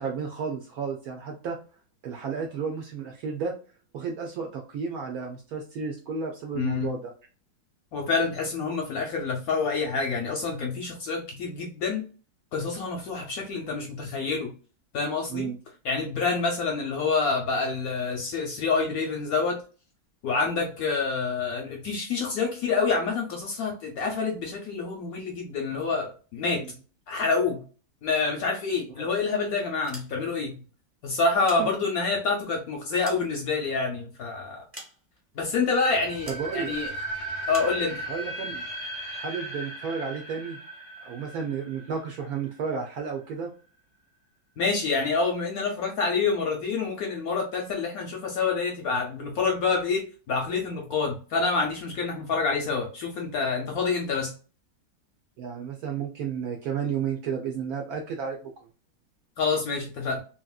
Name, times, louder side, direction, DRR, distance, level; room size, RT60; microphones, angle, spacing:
voice 1, 0.0-1.6 2.0-3.5 3.9-7.1 15.3-15.6 26.6-26.7 29.0-29.1 31.6-31.7 36.3-36.8 38.1-38.6 39.2-40.6 41.0-43.5 55.4-58.5, right 6 dB, 70° right, 2 dB, 0.9 m, -32 dB
voice 2, 6.5-6.9 7.9-12.0 12.5-14.5 14.9-15.5 15.8-19.6 20.2-26.6 27.1-27.6 28.0-30.6 31.0-34.6 35.3-36.9 37.5-38.1 44.6-54.3 59.4-60.2, left 4 dB, 70° left, 1 dB, 0.9 m, -27 dB
sound 1, 29.8-30.5 31.2-32.2 32.7-33.9 34.7-35.4 36.3-36.5 37.5-37.8, right 1 dB, 10° right, 0.7 m, -45 dB
sound 2, 35.9-42.8, right 2 dB, 25° left, 0.7 m, -37 dB
2.8 x 2.7 x 2.3 m, 0.37 s
omnidirectional pair, 2.0 m